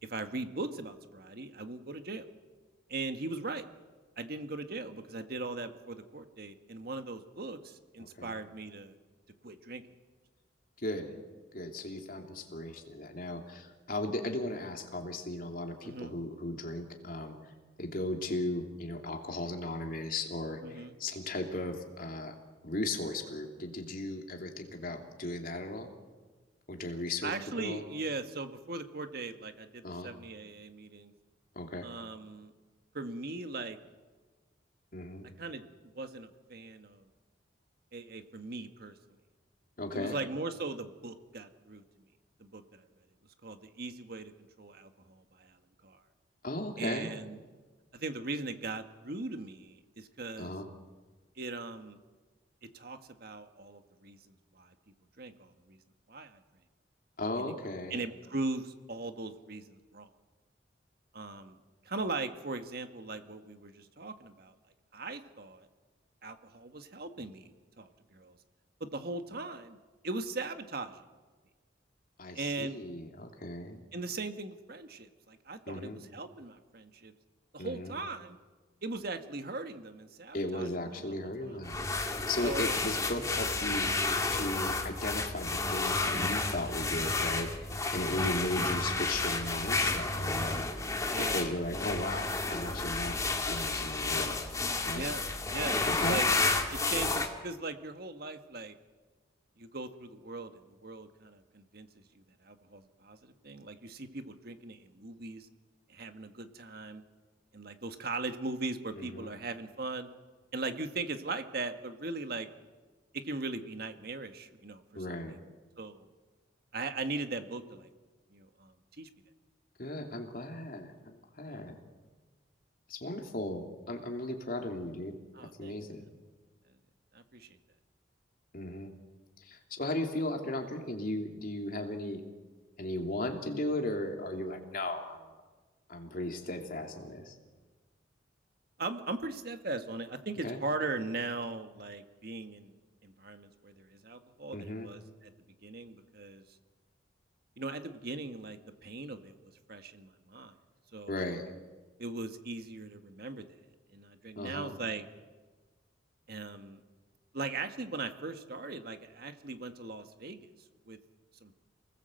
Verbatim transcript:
If I read books about sobriety, I won't go to jail. And he was right. I didn't go to jail because I did all that before the court date. And one of those books Okay. inspired me to to quit drinking. Good, good. So you found inspiration in that. Now, I would, I do want to ask, obviously, you know, a lot of people Mhm, who who drink, um, they go to, you know, Alcohol's Anonymous or mhm. some type of uh, resource group. Did, did you ever think about doing that at all? Or doing a resource group at Actually, all? yeah, so before the court date, like, I did the Uh-huh. seventy A A meetings. Okay. Um, for me, like, I Mm-hmm. kinda wasn't a fan of A A for me personally. It was, like, Okay. more so the book got through to me, the book that I read. It was called The Easy Way to Control Alcohol by Alan Carr. Oh, okay. And I think the reason it got through to me is because Uh-huh. it, um, it talks about all of the reasons why people drink, all the reasons why I drink, and Oh, it and okay. it proves all those reasons wrong. Um, kinda like, for example, like what we were just talking about, like, I thought alcohol was helping me talk to girls, but the whole time, it was sabotaging me. I And see. Okay. and the same thing with friendships, like, I thought it was Mm-hmm. helping my friendships the whole Mm-hmm. time, it was actually hurting them and It was sabotaging them the actually whole hurting time. them. So it this book helped you to identify the things that you thought were good, right? And it really made you switch your mind, uh, because you're like, "Oh, wow, I'm actually not doing something wrong," right? Yeah, yeah, it's like it changes because, like, your whole life, like, you go through the world and the world kinda convinces you that alcohol is a positive thing, like, you see people drinking it in movies and having a good time, and, like, those college movies where people are having Mhm. fun, and, like, you think it's like that, but really, like, it can really be nightmarish, you know, for some Right. people, so I I needed that book to, like, you know, um, teach me that. Good. I'm glad. I'm Yeah. glad. It's wonderful. I'm I'm really proud of you, dude. Oh, That's thanks, man. amazing. Uh, I appreciate that. Mhm. So how do you feel after not drinking? Do you do you have any any want to do it, or are you like, "No, I'm pretty steadfast on this"? I'm I'm pretty steadfast on it. I think it's Okay. harder now, like, being in environments where there is alcohol than it was Mhm. at the beginning because, you know, at the beginning, like, the pain of it was fresh in my mind. So Right. it was easier to remember that. And I drink now, it's Uh-huh. like, um, like actually when I first started, like I actually went to Las Vegas with some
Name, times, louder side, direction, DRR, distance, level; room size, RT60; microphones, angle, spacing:
voice 1, 0.0-2.3 2.9-3.6 4.2-8.9 9.4-9.8 15.8-16.1 20.6-20.9 27.2-31.1 31.8-32.5 32.9-33.8 35.4-37.1 37.9-39.0 39.9-41.8 42.4-42.9 43.4-44.3 44.6-45.6 45.8-46.0 46.8-47.4 47.9-50.5 51.4-52.0 52.7-54.7 55.2-55.8 56.1-56.4 57.4-57.5 57.9-60.1 61.1-61.6 61.8-64.5 64.9-65.7 66.2-68.4 68.8-69.8 70.0-71.1 72.3-72.8 73.9-77.1 77.5-78.4 78.8-81.0 81.4-81.6 82.4-82.7 83.2-83.3 88.1-88.3 90.5-90.6 91.1-91.4 94.9-95.2 95.5-96.3 96.7-98.7 99.6-105.5 105.9-107.0 107.5-110.1 110.5-112.5 113.1-115.4 115.8-116.1 116.7-117.9 118.3-119.1 121.5-121.6 125.3-125.7 127.1-127.6 138.8-142.7 143.0-145.3 145.6-146.4 147.6-150.5 150.9-151.2 152.0-153.5 153.9-155.0 156.3-156.8 157.3-160.5 160.9-161.0 161.4-161.5, right 3 dB, 55° right, 8 dB, 1.6 m, -39 dB
voice 2, 8.0-8.4 10.8-11.1 11.5-17.4 17.8-22.3 22.6-25.9 26.7-27.8 29.8-30.1 31.5-31.9 34.9-35.2 39.8-40.2 46.4-47.1 50.4-50.7 57.2-58.0 72.2-73.8 75.7-76.0 77.6-77.9 80.3-83.9 84.3-87.5 87.9-90.7 91.3-94.3 94.8-95.0 95.9-96.2 108.9-109.3 114.9-115.3 119.8-121.8 122.9-125.1 125.6-126.1 128.5-128.9 129.4-132.2 132.8-135.2 135.9-137.3 140.4-140.6 144.5-144.9 151.1-151.4 154.4-154.7, left 1 dB, 50° left, 3 dB, 3.0 m, -36 dB
sound 1, 81.6-97.3, left 3 dB, 20° left, 2.2 m, -31 dB
28.5 x 19.5 x 7.8 m, 1.3 s
head